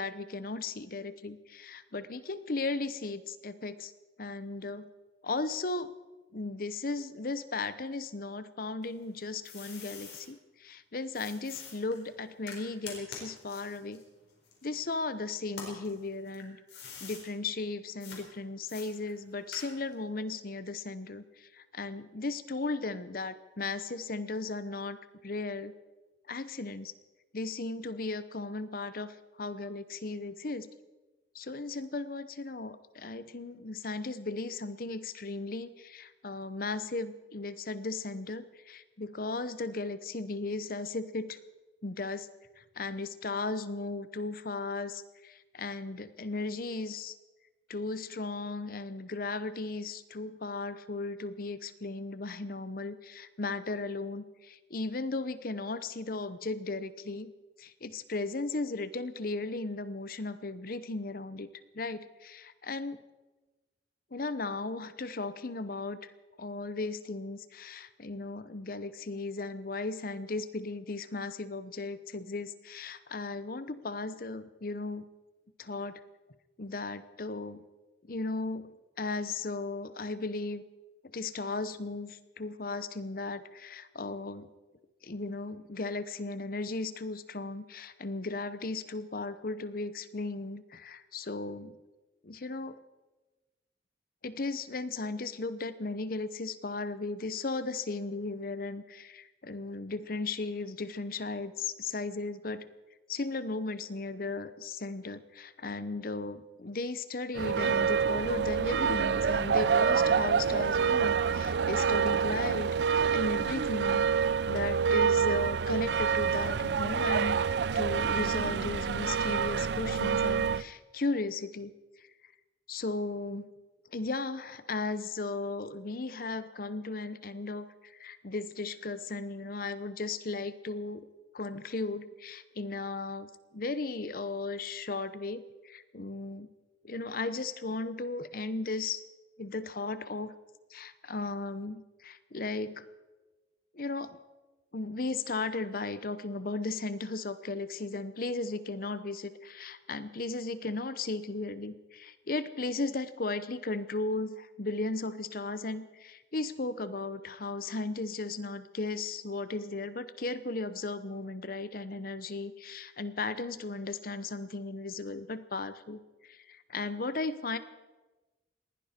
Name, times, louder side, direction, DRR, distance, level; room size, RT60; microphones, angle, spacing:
voice 1, 0.0-3.9 4.2-4.8 5.2-5.9 6.3-14.0 14.6-16.6 17.0-25.0 25.2-25.7 26.3-26.9 27.3-30.7 31.3-41.4 41.8-42.3 42.6-47.2 47.7-57.3 57.6-61.5 61.7-63.0 64.1-66.1 66.4-75.0 75.6-76.0 76.6-77.6 78.0-80.6 81.0-84.5 85.0-91.8 92.2-92.8 94.2-102.7 103.1-114.0 114.5-117.4 117.7-121.7 122.0-122.1 122.7-123.5 123.9-131.1 131.3-136.5 136.8-139.0 139.4-140.3 140.7-142.9 143.7-144.2 144.7-167.6, left 3 dB, 55° left, 14 dB, 0.8 m, -36 dB
sound 1, 8.8-10.2 11.1-15.0 15.5-17.2 18.0-18.2 18.7-20.0, left 5 dB, 75° left, 4.5 m, -46 dB
sound 2, 107.3-120.6, right 6 dB, 75° right, 0.5 m, -27 dB
20.5 x 16.0 x 4.4 m, 1.2 s
head